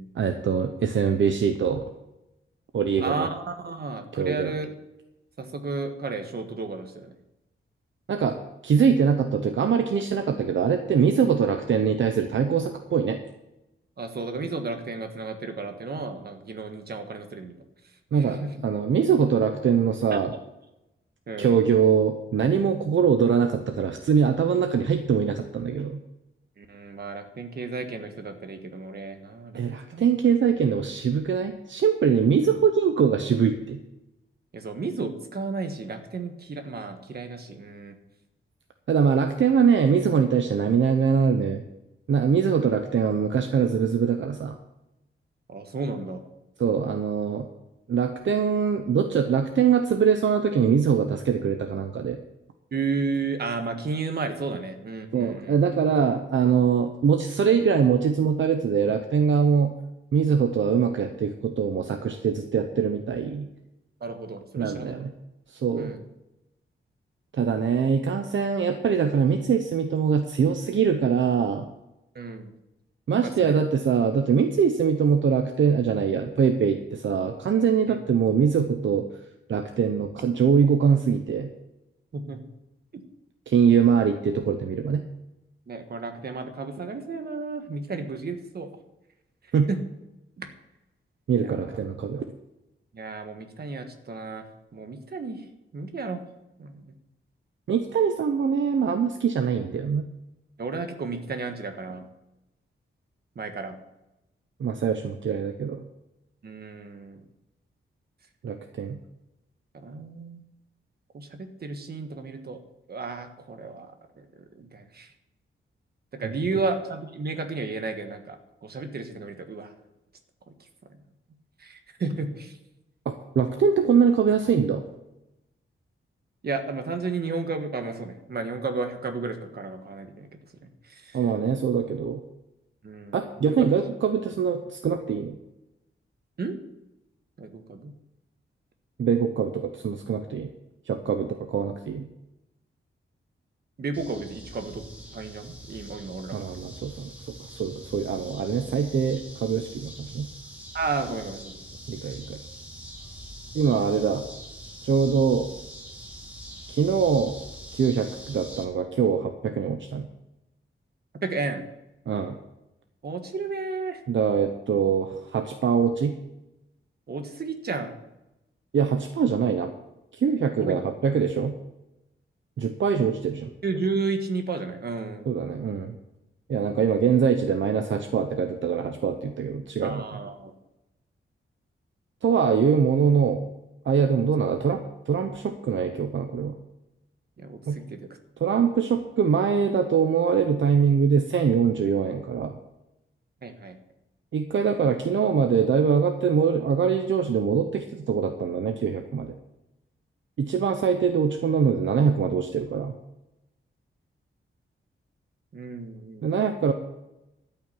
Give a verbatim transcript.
えっと、エスエムビーシー とオリーブのああ、とりあえず、協業。早速彼、ショート動画出したよね。なんか気づいてなかったというか、あんまり気にしてなかったけど、あれってみずほと楽天に対する対抗策っぽいね。あ、そう、だからみずほと楽天がつながってるからっていうのは、なんか昨日兄ちゃんお金のせいで見た。なんか、あの、みずほと楽天のさ、協うん。業、何も心躍らなかったから、普通に頭の中に入ってもいなかったんだけど、うん、まあ楽天経済圏の人だったらいいけども、俺、なあ、え、楽天経済圏でも渋くない？シンプルにみずほ銀行が渋いって。いや、そう、みずほ使わないし、楽天嫌い、まあ嫌いだし、うん。ただまあ楽天はね、みずほに対して涙があるね。な、みずほと楽天は昔からズブズブだからさ。あ、そうなんだ。そう、あの、楽天、どっちだ、楽天が潰れそうな時にみずほが助けてくれたかなんかで。えー、あー、まあ金融周り、そうだね。うん、うん、そう、だから、あの、持ち、それ以来持ちつ持たれつで楽天側もみずほとはうまくやっていくことを模索してずっとやってるみたいなるほど。それ知らなかった。なんだよね。そう。うん。ただね、いかんせん、やっぱりだから三井住友が強すぎるから、うん。ましてや、だまあ強い。ってさ、だって三井住友と楽天、あじゃないや、ペイペイってさ、完全にだってもうみずほと楽天のか上位互換すぎて、うん。金融周りっていうところで見ればね。ね、これ楽天まで株下がりそうやな。三木谷無事ゲッそ見う。いるか楽天やー、の株。いやーもう三木谷はちょっとな。もう三木谷、無理やろ。うん。三木谷さんもね、まああんま好きじゃないんだよな。俺は結構三木谷アンチだから、前から。正義も嫌いだけど、うーん。楽天。かな。こう喋ってるシーンとか見ると、うわー、これは、みたいな。だから理由はちゃんと明確には言えないけど、なんか、こう喋ってるシーンとか見ると、うわ、ちょっとこれきついな。あ、楽天ってこんなに株安いんだ。いや、まあ、単純に日本株、あ、まあそうね。まあ日本株はひゃく株ぐらいしかから買わないといけないけど、それ。あ、まあね、そうだけど。うん。あ、逆に外国株ってそんな少なくていいの？ん外国株米国株とかってそんな少なくていい？ ひゃく 株とか買わなくていい？米国株でいち株と単位じゃん今、今俺ら。あらまあ、そうそう、そうか、そう、そういう、あの、あれね、最低株式の話ね。ああ、ごめんごめん。そうそう理解理解。今、あれだ、ちょうど、昨日きゅうひゃくだったのが今日はっぴゃくに落ちたね。はっぴゃくえん。うん。落ちるねだから、えっと、はちパーセント落ちい落ちすぎちゃん。や、はちパーセントじゃないな。きゅうひゃくがはっぴゃくでしょ？ じゅっパーセント 以上落ちてるじゃん。じゅういち、にパーセントじゃないうん。そうだね。うん。いや、なんか今、現在地でマイナスはちパーセントって書いてあったからはちパーセントって言ったけど、違うわ。あとはいうものの、あ、いや、でもどうなんだトラ、トランプショックの影響かな、これは。いや、落ちすぎててく。トランプショック前だと思われるタイミングでせんよんじゅうよえんから、はいはい。一回だから昨日までだいぶ上がって戻り、上がり調子で戻ってきてたとこだったんだね、きゅうひゃくまで。一番最低で落ち込んだのでななひゃくまで落ちてるから。うん。でななひゃくから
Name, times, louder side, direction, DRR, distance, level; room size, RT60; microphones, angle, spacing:
voice 1, 0.1-1.8 2.7-3.3 4.2-4.5 8.1-8.4 8.6-13.2 18.1-20.3 21.4-26.0 29.5-33.8 38.9-41.6 42.1-44.6 46.6-47.5 47.9-52.2 55.1-59.7 60.1-63.5 64.6-65.1 65.5-65.9 67.3-71.7 73.1-79.0 79.5-81.5 83.5-85.0 89.5-89.7 91.3-92.2 97.7-100.1 104.6-105.8 108.4-109.0 123.1-124.8 131.1-132.2 133.1-135.3 139.0-140.5 140.9-142.1 146.3-147.1 147.5-150.3 151.9-152.4 153.5-154.2 154.8-155.5 156.7-157.3 157.7-160.1 162.1-162.3 164.1-166.1 168.7-169.7 170.1-171.5 172.6-173.5 175.3-176.0 176.5-180.0 182.2-183.4 183.9-186.5 187.7-187.8 188.4-192.5 194.3-199.3 200.4-202.9 206.2-206.7, right 7 dB, 65° right, 6 dB, 0.8 m, -23 dB
voice 2, 3.0-4.7 5.4-7.1 14.0-17.5 18.2-18.5 20.1-20.2 21.3-21.5 26.6-30.1 34.5-38.0 45.5-46.2 52.7-55.6 64.0-64.9 65.7-66.0 72.1-72.5 73.1-73.6 77.9-78.0 82.1-82.4 82.9-83.0 85.7-88.7 89.7-89.8 90.4-90.5 91.4-91.8 92.9-94.5 94.7-95.4 95.7-96.2 96.6-96.9 100.6-102.1 103.3-103.7 106.4-107.2 109.7-110.4 111.1-112.6 112.9-113.9 114.2-114.3 114.6-115.1 116.1-119.7 121.6-122.6 126.4-130.3 130.6-131.2 132.8-133.6 136.4-136.6 137.4-137.9 143.8-144.8 145.1-146.7 150.7-151.6 161.2-161.6 163.0-164.0 167.1-167.9 170.5-171.1 173.6-175.3 179.8-180.5 187.4-188.1 193.4-193.8 205.5-206.5, right 4 dB, 50° right, 6 dB, 1.4 m, -33 dB
crickets parking lot +skyline roar bassy and distant voice, 143.9-158.6, equal, 5° right, 1.9 m, -43 dB
13.0 x 5.8 x 8.6 m, 0.91 s
wide cardioid pair, 150°, 21 cm